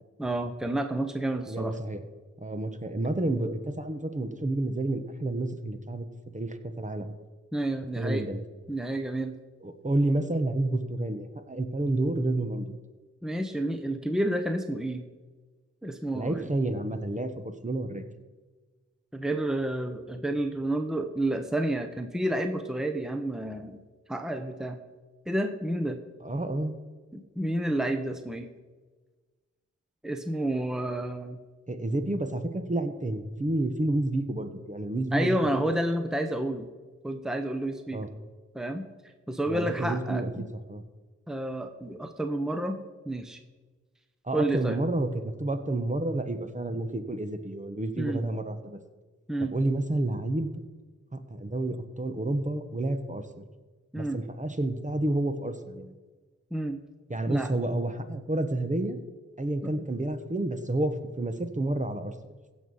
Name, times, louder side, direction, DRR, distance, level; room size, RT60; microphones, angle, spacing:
voice 1, 0.2-1.7 7.5-8.3 8.7-9.3 13.2-15.0 15.8-16.5 19.1-23.8 24.1-24.8 25.3-26.0 27.1-28.5 30.0-31.4 35.1-36.7 37.0-38.0 38.5-38.9 39.3-40.5 41.3-42.8 43.1-43.4 44.3-44.8 48.0-48.2 49.3-49.5 53.9-54.2 56.5-56.8 57.3-57.5, right 1 dB, ahead, 7 dB, 1.0 m, -30 dB
voice 2, 1.5-2.0 2.4-6.1 6.3-7.1 8.0-8.4 9.6-12.7 16.1-18.1 26.2-26.7 31.7-35.5 37.9-38.1 39.5-40.8 44.2-48.8 49.5-50.5 51.1-53.4 54.0-55.9 57.1-59.0 59.4-62.1, right 2 dB, 25° right, 8 dB, 1.2 m, -30 dB
16.0 x 6.3 x 5.5 m, 1.3 s
cardioid pair, 45°, 30 cm